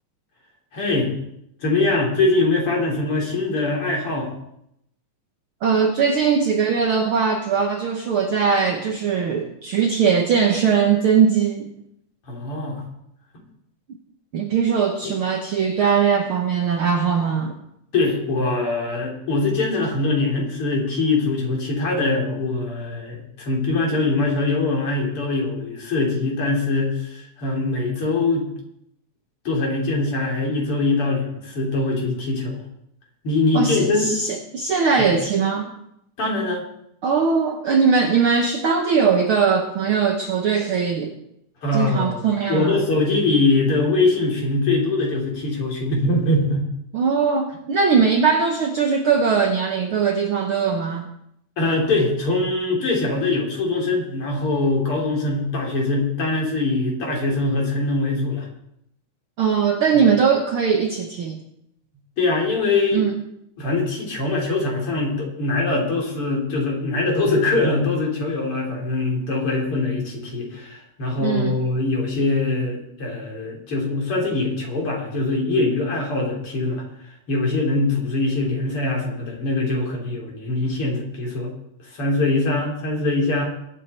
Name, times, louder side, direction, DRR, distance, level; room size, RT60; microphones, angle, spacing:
voice 1, 0.7-1.1 1.6-4.3 12.3-12.8 15.0-15.1 17.9-28.5 29.4-32.6 33.2-34.1 35.0-35.1 36.2-36.6 41.6-46.7 51.6-58.5 62.2-63.0 63.6-81.5 81.8-83.5, left 2 dB, 45° left, -1 dB, 4.2 m, -22 dB
voice 2, 5.6-11.7 14.3-17.5 33.5-35.7 37.0-41.1 41.7-42.8 46.9-51.1 59.4-61.4 62.9-63.1 71.2-71.6, right 6 dB, 60° right, 3 dB, 1.6 m, -20 dB
22.5 x 9.3 x 4.4 m, 0.77 s
omnidirectional pair, 3.4 m